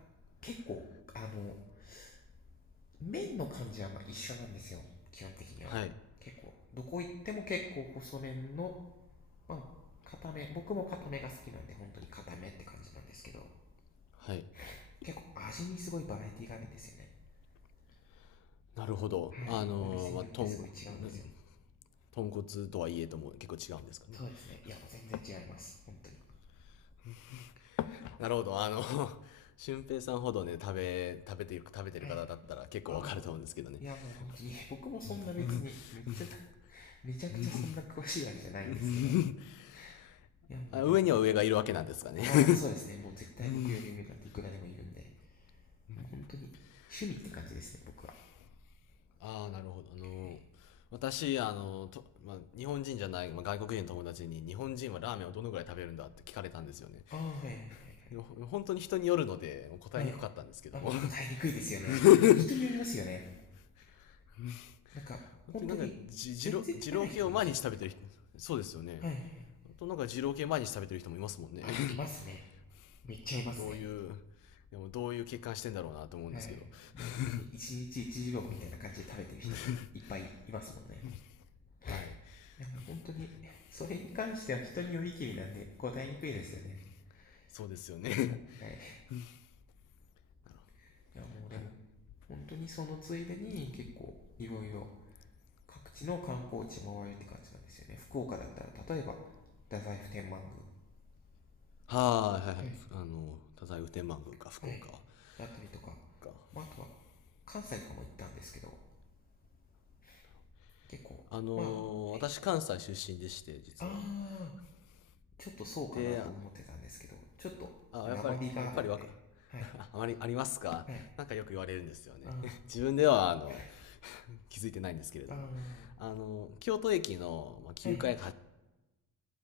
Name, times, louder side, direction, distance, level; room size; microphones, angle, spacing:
voice 1, 0.4-0.8 1.1-2.2 3.0-5.7 6.2-8.7 9.5-9.6 10.1-13.5 14.5-17.1 19.3-21.2 24.1-26.0 32.0-32.2 32.9-33.2 33.8-36.4 36.7-39.1 39.7-40.0 40.5-41.0 42.2-45.1 46.0-46.5 46.9-48.1 50.1-50.3 57.1-58.1 59.9-60.2 60.7-62.0 62.3-63.2 64.9-65.2 65.5-65.9 66.4-67.5 69.0-69.4 71.6-72.4 73.0-73.8 76.3-76.6 76.9-79.7 80.1-81.0 81.8-82.1 82.6-86.8 87.1-87.4 88.6-89.0 90.8-91.7 92.3-94.1 94.4-94.9 95.7-99.2 99.7-100.6 102.6-102.8 104.6-104.8 105.4-105.9 106.5-106.9 107.5-108.7 110.0-110.3 110.9-111.2 111.6-111.8 112.1-112.2 113.8-114.5 115.4-117.7 118.1-118.8 119.5-119.7 120.9-121.0 122.2-122.6 123.5-123.7 125.3-125.9 127.8-128.1, left 4 dB, 25° left, 0.8 m, -42 dB
voice 2, 18.8-20.6 20.9-21.1 22.1-24.5 27.0-34.2 35.4-36.3 37.3-37.7 38.6-40.2 40.7-42.6 43.4-43.9 45.9-46.0 46.7-46.9 49.2-57.2 58.1-60.3 60.6-61.1 61.9-62.7 64.0-65.1 65.6-65.9 66.2-67.9 68.3-69.0 69.6-72.0 72.8-72.9 73.6-74.2 74.7-77.4 79.4-80.1 81.0-81.3 81.9-82.1 82.5-82.9 87.5-88.7 89.1-89.4 91.5-91.7 101.9-105.4 106.2-106.3 111.3-114.0 115.9-116.3 117.9-118.4 118.8-119.0 119.6-125.3 125.8-128.3, left 13 dB, 60° left, 0.4 m, -35 dB
11.5 x 5.4 x 8.4 m
wide cardioid pair, 170°, 36 cm